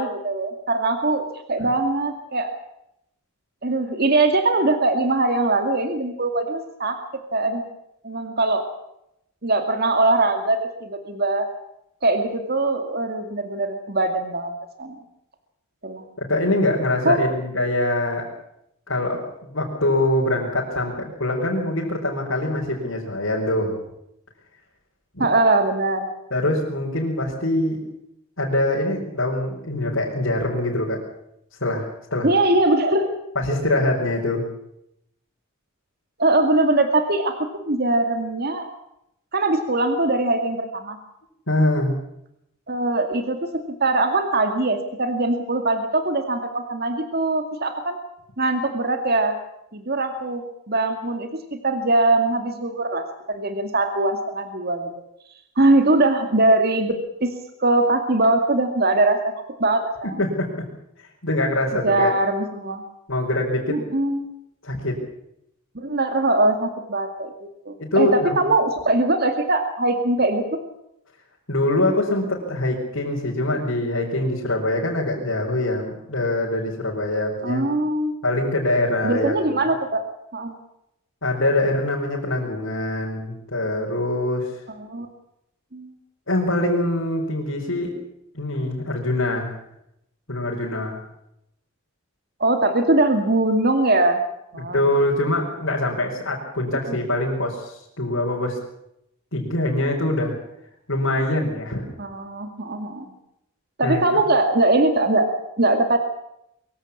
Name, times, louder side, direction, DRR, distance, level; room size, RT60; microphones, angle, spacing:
voice 1, 0.0-2.5 3.6-7.0 7.3-7.6 8.0-8.7 9.4-11.5 12.0-14.5 14.8-15.0 15.8-16.0 17.0-17.3 25.2-26.1 32.2-33.1 36.2-38.7 39.3-41.0 42.7-43.4 43.8-48.0 48.4-49.4 49.7-54.9 55.6-57.3 57.6-59.3 59.6-60.2 61.8-62.8 63.7-64.3 65.8-67.3 67.7-70.5 77.4-78.1 79.0-80.1 80.3-80.5 84.8-85.1 85.7-85.9 92.4-94.2 94.5-94.8 102.0-103.1 103.8-105.3 105.6-106.0, right 2 dB, 45° right, 6 dB, 2.2 m, -21 dB
voice 2, 16.2-18.3 18.9-23.8 25.1-25.3 26.3-27.8 28.4-31.0 31.6-32.3 33.3-34.4 41.5-41.9 60.2-60.5 61.2-62.1 63.1-63.8 64.6-65.0 67.8-68.4 71.5-77.6 78.2-79.5 81.2-84.5 86.3-87.9 88.3-89.6 90.3-91.0 94.6-98.6 99.3-100.4 100.9-101.8 103.8-104.2, left 1 dB, 65° left, -4 dB, 5.1 m, -23 dB
23.5 x 16.0 x 8.6 m, 0.79 s
head